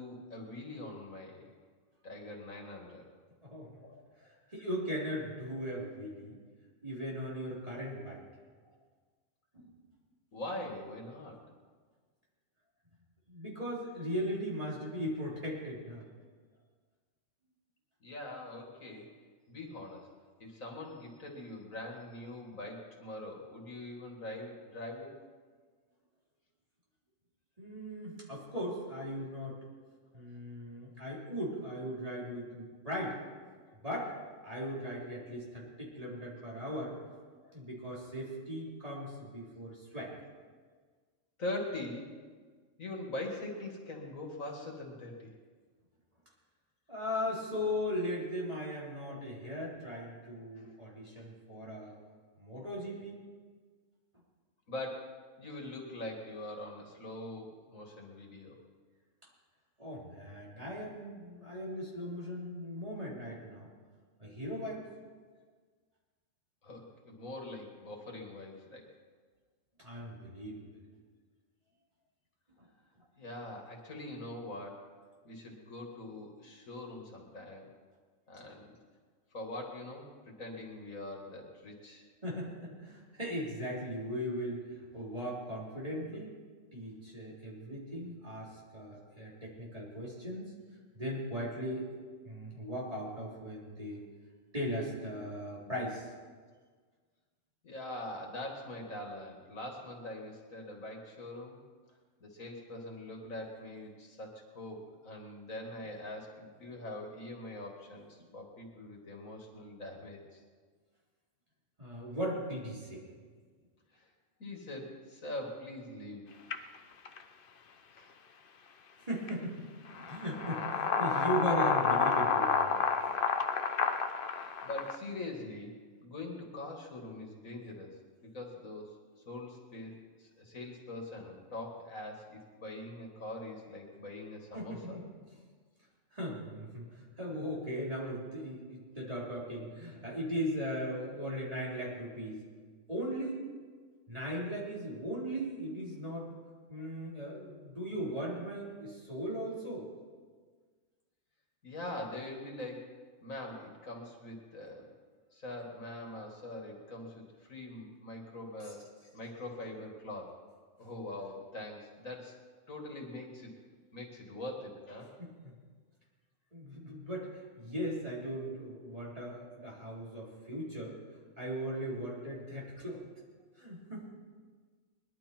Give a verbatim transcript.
a wheelie on my Tiger nine hundred. Oh God. You cannot do a wheelie even on your current bike. Why? Why not? Because reality must be protected now. Yeah, okay. Be honest. If someone gifted you a brand new bike tomorrow, would you even drive drive it? Mm, of course, I would not. Mm, I would. I would ride with pride, but I would ride at least thirty kilometers per hour because safety comes before swag. thirty? Even bicycles can go faster than thirty. Uh, so let them. I am not here trying to audition for a MotoGP. But you will look like you are on a slow motion video. Oh man, I am. I am the slow motion moment right now. A hero vibes. Okay, more like buffering vibes, right? Unbelievable. Yeah, actually, you know what? We should go to showroom sometime and for what, you know, pretending we are that rich. Exactly. We will walk confidently, teach uh, everything, ask uh, uh, technical questions, then quietly mm, walk out of when they tell us the price. Yeah, that's my talent. Last month I visited a bike showroom. The salesperson looked at me with such hope, and then I asked, "Do you have E M I options for people with emotional damage?" Uh, what did he say? He said, "Sir, please leave." You are unbelievable. But seriously, going to car showroom is dangerous because those sold space salesperson talk as if buying a car is like buying a samosa. Hmm. Okay, now the, the dot talking. Uh, it is uh, only nine lakh rupees. Only nine lakh is only. It is not. Mm, uh, do you want my soul also? Yeah, they will be like, "Ma'am, it comes with, uh, sir, ma'am, uh, sir, it comes with free m- microber microfiber cloth." Oh wow, thanks. That's totally makes it makes it worth it, huh? But yes, I don't want a, the house of future. I only wanted that cloth.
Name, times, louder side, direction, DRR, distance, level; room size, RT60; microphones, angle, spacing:
voice 1, 0.0-1.5 2.0-3.1 3.8-4.0 8.6-8.8 10.3-11.4 18.0-19.1 19.5-20.1 20.4-25.1 30.1-30.2 33.7-33.8 37.4-37.6 41.4-42.1 42.8-45.4 50.5-50.7 51.2-51.3 54.7-58.6 66.6-68.9 73.2-75.0 75.2-77.7 78.3-78.8 79.3-82.0 89.0-89.1 97.6-101.6 102.2-110.4 113.9-114.1 114.4-116.3 118.0-118.1 124.3-125.7 126.0-129.0 129.3-135.0 146.8-146.9 151.6-152.9 153.2-154.9 155.3-158.9 159.1-160.4 160.8-162.4 162.7-163.5 163.9-165.1, left 1 dB, 80° left, 0 dB, 2.6 m, -43 dB
voice 2, 3.4-3.8 4.5-6.4 6.8-8.2 9.5-9.7 13.3-16.1 27.6-29.6 30.1-33.2 33.8-34.1 34.4-37.0 37.5-40.1 46.9-51.9 52.4-53.2 59.8-63.7 64.2-64.8 69.8-70.6 72.6-72.7 82.2-86.3 86.7-90.5 90.9-91.9 92.2-94.0 94.5-96.1 111.8-113.1 119.1-119.6 120.0-123.1 134.5-135.0 136.1-142.4 142.9-143.4 144.1-146.3 146.7-149.9 165.2-165.6 166.5-171.0 171.4-173.0 173.6-174.1, equal, 25° right, -5 dB, 3.8 m, -38 dB
sound 1, 116.5-116.6 117.1-117.2 119.3-119.4 120.0-125.0, left 6 dB, 50° left, 0.8 m, -30 dB
21.0 x 12.0 x 4.5 m, 1.5 s
omnidirectional pair, 1.4 m